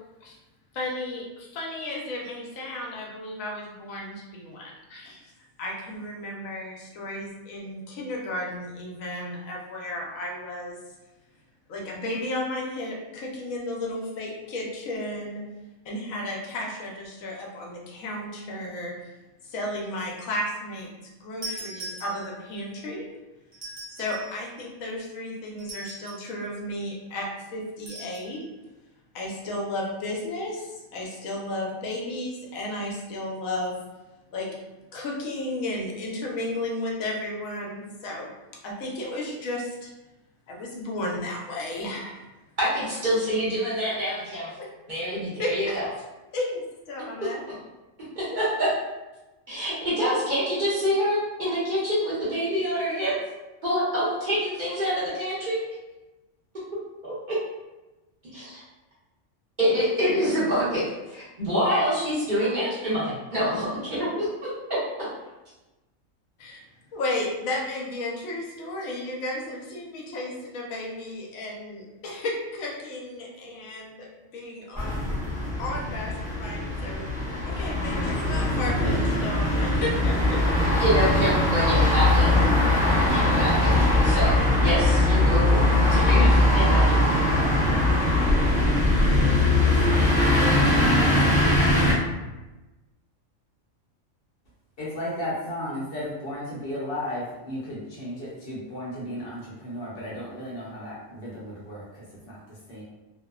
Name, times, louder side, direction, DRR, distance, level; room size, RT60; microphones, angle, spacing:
voice 1, 0.7-5.3 5.6-10.8 11.7-15.4 15.8-18.9 19.4-20.9 21.2-23.1 23.9-28.4 29.1-33.8 34.3-34.5 34.9-38.3 38.6-39.9 40.5-42.2 45.4-45.7 46.3-47.4 66.4-66.6 66.9-75.2 75.6-80.7, left 1 dB, 90° left, -2 dB, 1.0 m, -33 dB
sound 1, 21.4-22.6 23.5-24.4 25.6-26.3 27.9-28.3, right 1 dB, 80° right, 1.2 m, -40 dB
voice 2, 42.6-44.5 44.9-45.9 47.2-47.3 48.2-48.7 49.5-53.2 53.6-55.6 57.0-57.1 58.3-58.5 59.6-65.1 80.8-82.3 83.1-83.7 84.0-87.5, equal, 40° right, -10 dB, 0.9 m, -26 dB
sound 2, 74.7-91.9, left 1 dB, 5° right, 0.6 m, -21 dB
voice 3, 94.8-102.8, left 1 dB, 55° left, -7 dB, 0.8 m, -34 dB
2.7 x 2.0 x 2.3 m, 1.1 s
omnidirectional pair, 1.4 m